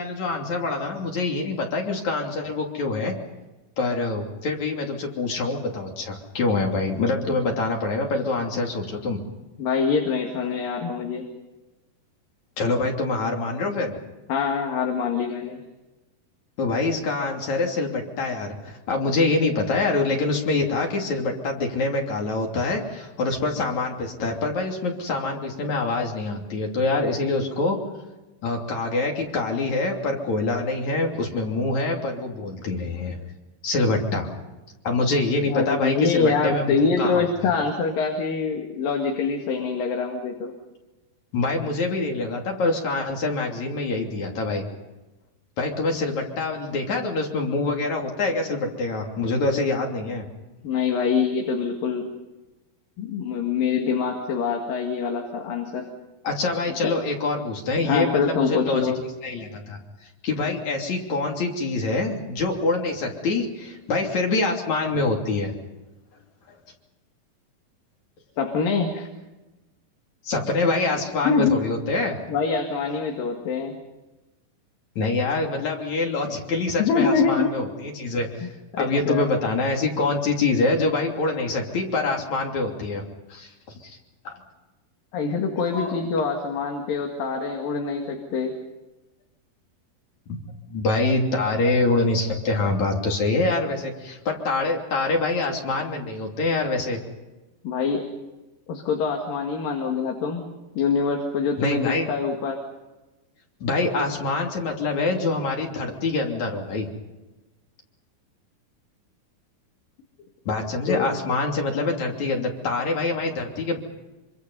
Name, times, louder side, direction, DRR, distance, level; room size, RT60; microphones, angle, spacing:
voice 1, 0.0-3.1 3.8-9.2 12.6-14.0 16.6-27.8 28.4-33.2 33.6-34.3 34.8-37.2 41.3-44.6 45.6-50.3 56.2-58.9 59.2-59.8 60.2-65.5 70.2-72.2 75.0-78.5 78.8-84.0 84.2-84.4 85.7-86.0 90.3-90.4 90.7-97.0 101.6-102.1 103.6-106.9 110.5-113.8, left 3 dB, 50° left, 1 dB, 4.1 m, -25 dB
voice 2, 9.6-11.3 14.3-15.6 35.5-40.5 50.6-52.1 53.0-55.9 56.8-56.9 57.9-59.0 68.4-69.1 71.3-71.6 72.3-73.8 76.8-77.5 78.7-79.3 85.1-88.5 97.6-98.1 98.7-102.6 110.9-111.1, left 5 dB, 70° left, 2 dB, 3.7 m, -24 dB
26.0 x 25.5 x 5.5 m, 1.1 s
omnidirectional pair, 4.3 m